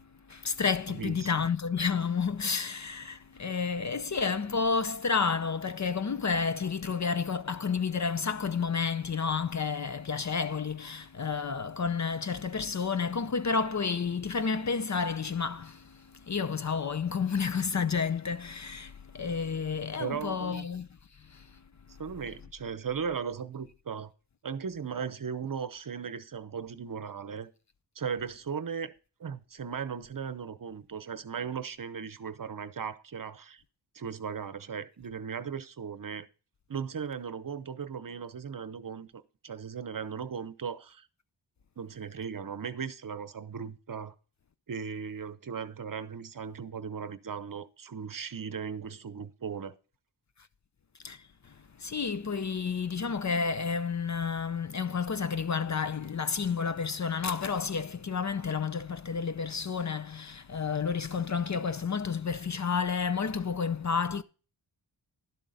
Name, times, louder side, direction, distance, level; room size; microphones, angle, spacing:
voice 1, 0.3-20.9 21.3-21.5 51.0-64.2, left 5 dB, 40° left, 0.5 m, -30 dB
voice 2, 0.9-1.3 20.0-20.7 22.0-24.1 24.4-27.5 28.0-28.9 29.2-33.6 33.9-36.3 36.7-41.1 41.8-44.1 44.7-49.8, right 6 dB, 45° right, 0.8 m, -37 dB
11.5 x 7.6 x 4.0 m
wide cardioid pair, 120°, 45 cm